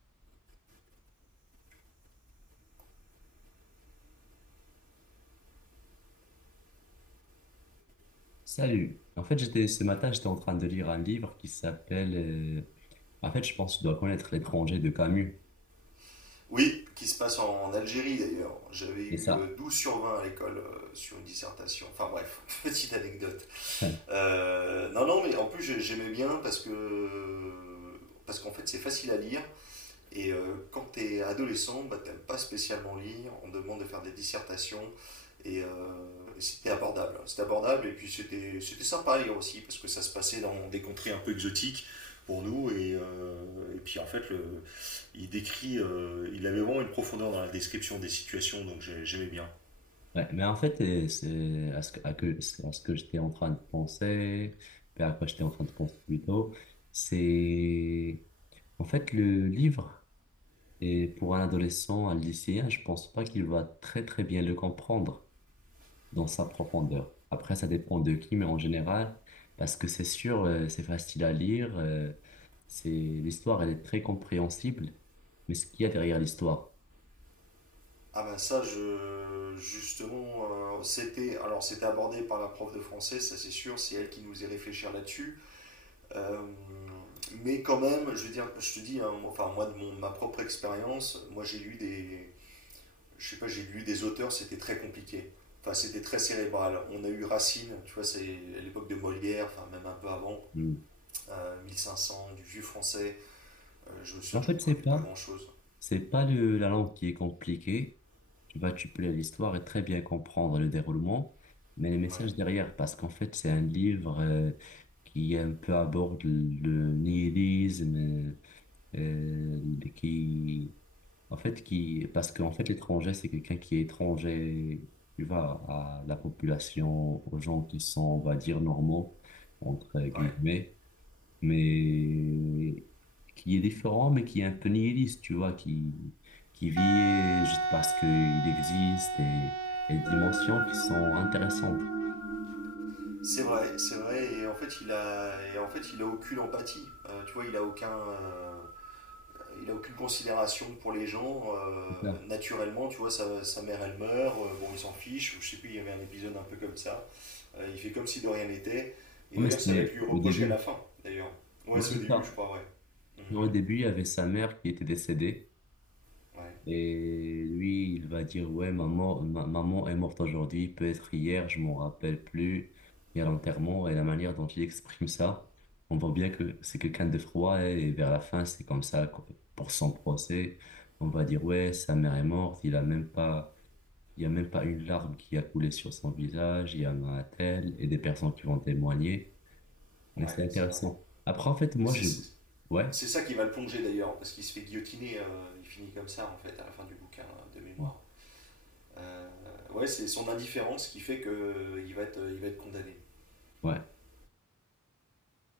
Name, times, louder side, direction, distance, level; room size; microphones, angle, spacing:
voice 1, 8.5-12.7 13.2-15.3 19.1-19.4 23.8-24.0 50.1-58.2 58.8-60.0 60.8-65.2 66.1-74.9 75.5-76.7 100.5-100.8 104.3-105.1 105.8-107.9 108.5-111.5 111.8-114.8 115.1-118.6 118.9-120.7 121.3-124.9 125.2-130.7 131.4-132.8 133.5-139.5 139.9-141.8 152.0-152.2 159.4-160.6 161.7-162.2 163.3-165.4 166.7-175.4 175.9-179.2 179.6-183.5 184.2-189.2 190.2-191.0 191.3-192.2 192.7-193.0 197.8-197.9 203.6-203.8, left 3 dB, 35° left, 0.9 m, -31 dB
voice 2, 16.0-49.5 78.1-85.8 86.1-92.6 93.2-95.3 95.6-100.4 101.3-103.4 103.9-104.5 104.9-105.4 112.1-112.3 130.1-130.3 143.2-148.7 149.4-160.8 161.0-161.3 161.7-162.6 163.2-163.4 166.3-166.6 190.2-190.8 191.8-192.2 192.9-198.0 198.9-203.0, left 1 dB, 40° right, 4.0 m, -35 dB
Wind instrument woodwind instrument, 136.8-142.4, right 4 dB, 85° right, 0.7 m, -32 dB
sound 1, 140.0-150.1, right 2 dB, 10° right, 3.5 m, -38 dB
15.0 x 10.5 x 4.1 m
head